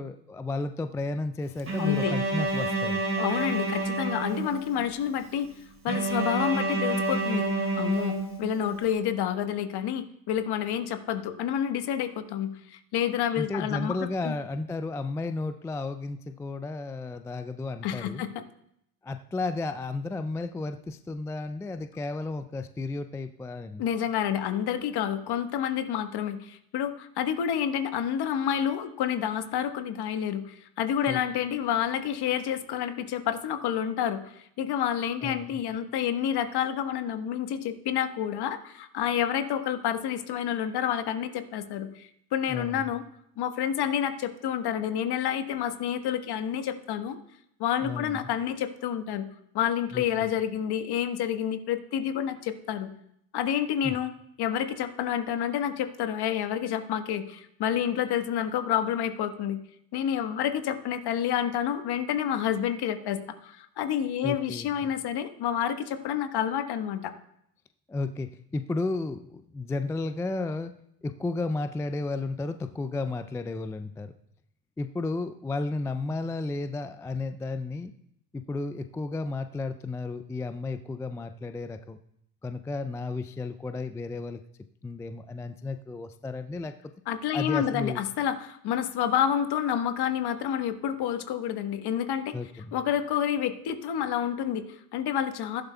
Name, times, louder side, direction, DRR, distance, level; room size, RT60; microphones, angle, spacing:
voice 1, 0.0-3.0 13.4-18.2 19.0-23.8 31.1-31.2 35.2-35.6 42.5-42.8 47.8-48.2 49.9-50.3 53.8-54.0 64.2-64.9 67.9-74.1 74.8-77.9 78.3-82.0 82.4-84.4 84.8-86.7 87.3-88.0 92.3-92.8, left 3 dB, 5° left, 10 dB, 0.3 m, -33 dB
Bowed string instrument, 1.7-4.9 5.9-8.8, right 2 dB, 25° right, 2.8 m, -29 dB
voice 2, 1.8-2.1 3.2-5.5 5.8-13.9 14.2-14.4 17.8-18.3 23.8-43.0 43.4-47.2 47.6-49.3 49.5-52.9 53.3-54.1 54.4-59.6 59.9-67.1 87.1-92.3 92.7-95.6, left 9 dB, 50° left, 8 dB, 1.4 m, -29 dB
15.0 x 11.5 x 2.3 m, 0.74 s
hypercardioid pair, 65°, 49 cm